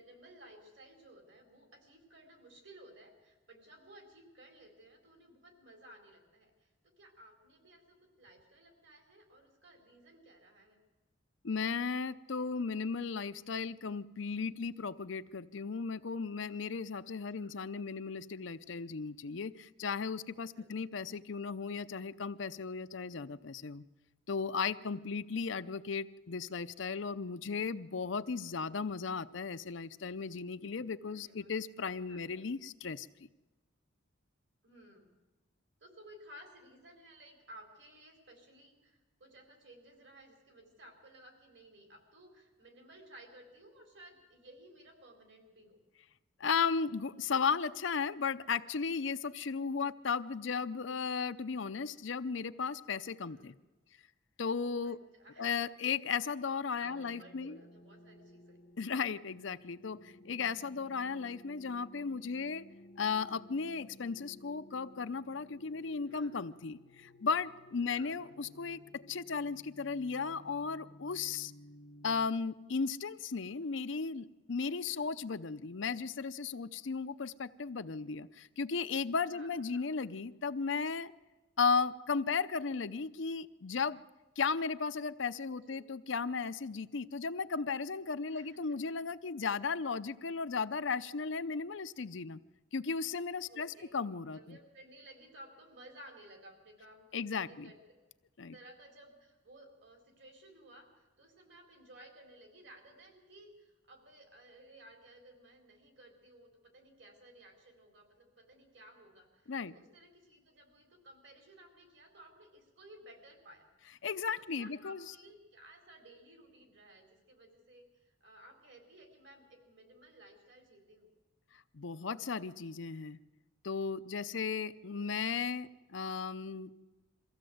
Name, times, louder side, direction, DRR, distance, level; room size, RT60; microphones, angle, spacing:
voice 1, 0.0-10.8 17.0-17.5 20.5-20.7 24.8-25.2 31.1-31.5 32.1-32.3 34.6-35.1 35.8-45.8 53.2-53.6 54.8-55.7 56.7-58.6 66.0-66.4 67.8-68.9 74.9-75.2 79.2-79.9 85.7-85.8 88.3-88.8 93.5-93.9 94.3-97.8 98.5-113.7 114.4-121.1 124.2-124.5, right 1 dB, 60° right, 4 dB, 4.3 m, -57 dB
voice 2, 11.4-23.9 24.3-33.1 46.4-53.5 54.4-55.0 55.4-57.6 58.8-62.6 63.0-71.5 72.0-81.1 81.6-84.0 84.4-92.4 92.7-94.6 97.1-97.7 98.4-98.5 109.5-109.7 114.0-115.0 121.7-123.2 123.6-126.7, left 5 dB, 65° left, 13 dB, 0.6 m, -35 dB
sound 1, 56.8-72.3, left 1 dB, 85° left, 1.2 m, -57 dB
23.0 x 15.0 x 7.8 m, 1.2 s
head